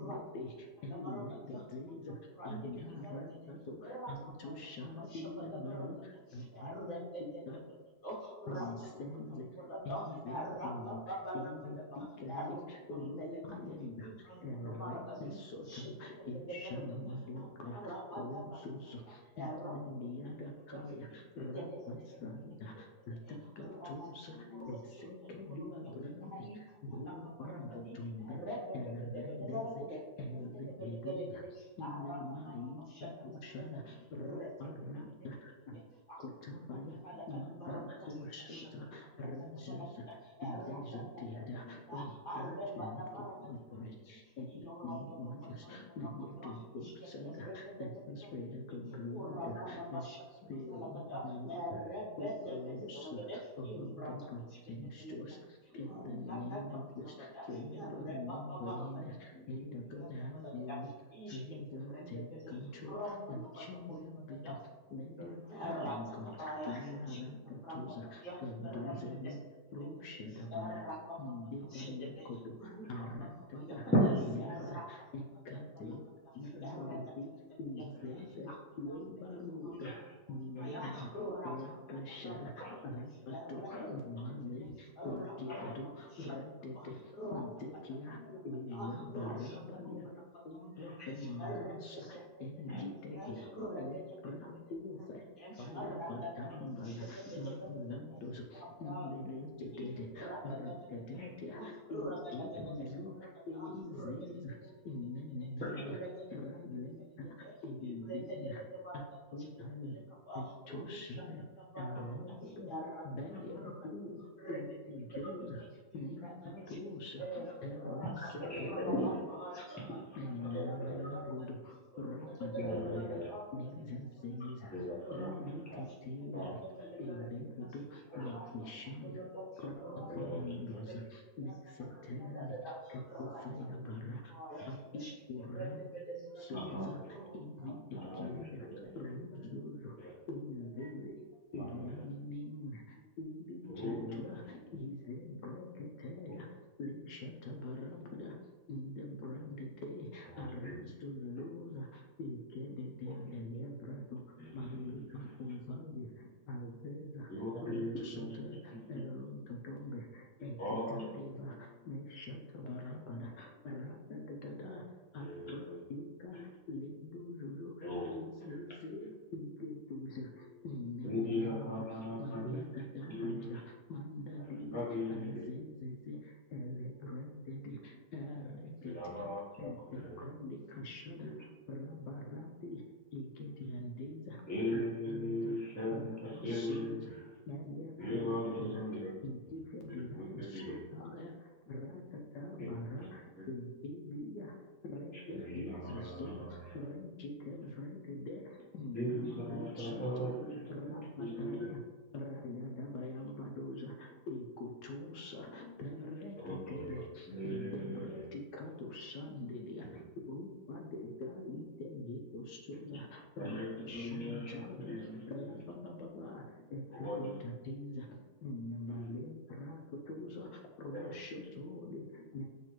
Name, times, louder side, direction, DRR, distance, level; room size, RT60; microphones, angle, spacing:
voice 1, 0.0-2.2 2.4-7.6 8.5-31.4 31.8-35.8 36.2-37.0 37.3-40.1 40.4-50.1 50.4-51.8 52.2-60.9 61.3-64.6 64.9-69.4 69.7-70.8 71.2-73.9 74.1-76.0 76.3-77.3 77.6-78.5 78.8-79.9 80.3-81.1 81.4-90.1 90.4-93.5 93.8-106.0 106.3-107.4 107.6-108.6 108.9-109.0 109.3-110.0 110.3-111.4 111.7-112.7 113.0-114.2 114.5-115.6 115.9-119.1 120.1-123.1 123.5-124.7 125.1-126.6 127.0-129.2 129.6-134.3 134.6-135.9 136.4-138.7 138.9-148.4 148.7-179.2 179.6-184.4 184.7-185.5 185.9-187.1 187.5-188.7 189.2-200.4 200.7-201.8 202.1-214.9 215.3-222.5, left 2 dB, 75° left, 2 dB, 1.2 m, -44 dB
voice 2, 0.9-1.6 2.4-3.2 3.8-4.1 5.1-5.8 6.4-7.4 8.0-9.0 9.6-11.5 11.9-12.6 13.0-13.6 14.0-15.3 15.7-15.9 16.2-17.1 17.7-18.4 19.3-19.7 20.7-20.8 21.1-21.9 23.6-24.7 26.3-26.6 27.4-27.9 28.2-28.8 29.3-30.0 30.6-31.3 31.8-32.2 32.9-33.1 33.4-33.6 34.2-34.5 36.1-36.2 37.0-38.1 38.5-38.7 39.2-39.3 39.7-39.8 40.4-41.4 41.9-42.9 43.1-43.3 44.5-45.0 45.6-46.1 46.4-46.9 47.2-47.8 49.1-50.2 50.7-53.4 53.6-54.1 55.0-55.1 55.8-57.4 57.7-59.0 60.3-60.8 61.1-61.4 61.9-62.6 62.8-63.6 63.9-64.5 65.5-66.0 66.2-66.7 67.1-67.2 67.6-67.8 68.2-68.4 68.6-69.4 69.7-69.9 70.5-71.2 71.7-72.3 72.6-73.1 73.5-73.7 74.5-74.8 75.7-75.9 76.6-77.0 77.7-77.8 78.5-78.6 79.0-79.1 79.7-79.8 80.6-82.4 83.3-83.9 85.0-85.5 86.1-86.3 86.7-86.9 87.2-87.4 88.2-88.4 88.7-89.6 90.0-90.2 90.5-91.1 91.4-92.2 93.1-94.3 95.4-96.4 96.8-97.8 98.1-98.2 98.5-99.2 99.7-99.8 100.1-100.7 101.5-101.7 101.9-102.2 102.5-102.9 103.2-103.3 103.5-103.7 103.9-104.3 105.8-106.3 107.4-107.5 107.8-108.9 110.2-110.4 110.7-111.3 111.6-112.0 112.3-112.4 112.7-113.0 113.6-113.7 114.4-114.6 115.1-115.3 115.9-116.8 117.2-120.3 120.6-121.3 121.9-123.5 124.6-124.7 125.0-125.3 125.8-125.9 126.2-127.3 127.6-127.7 128.1-128.5 129.0-129.5 129.8-130.4 130.7-131.0 132.2-133.4 134.3-134.7 134.9-135.1 135.5-136.5 137.1-137.7, equal, 35° left, -4 dB, 1.0 m, -45 dB
voice 3, 80.5-81.0 82.6-82.7 83.7-83.8 85.5-85.7 90.7-90.9 92.7-92.8 105.6-105.8 112.0-112.1 116.6-116.7 118.2-119.2 119.8-119.9 120.4-121.1 122.6-123.3 124.7-125.8 126.3-126.5 126.9-127.0 128.2-128.3 130.1-130.5 136.5-137.1 137.9-138.8 140.0-140.1 140.8-140.9 141.5-141.6 143.6-144.2 150.3-150.7 154.4-154.9 157.3-158.4 160.6-161.1 165.2-165.8 166.3-166.4 167.8-168.1 169.0-169.1 171.0-173.6 174.4-175.4 178.9-180.1 184.5-187.3 188.0-189.1 189.9-190.8 192.6-192.7 193.4-193.5 195.3-196.8 198.9-201.7 206.4-208.1 209.9-210.0 213.4-215.6 216.9-217.3 218.9-219.1 220.9-221.1, equal, 10° left, -6 dB, 0.7 m, -39 dB
5.6 x 3.0 x 3.0 m, 1.4 s
omnidirectional pair, 2.0 m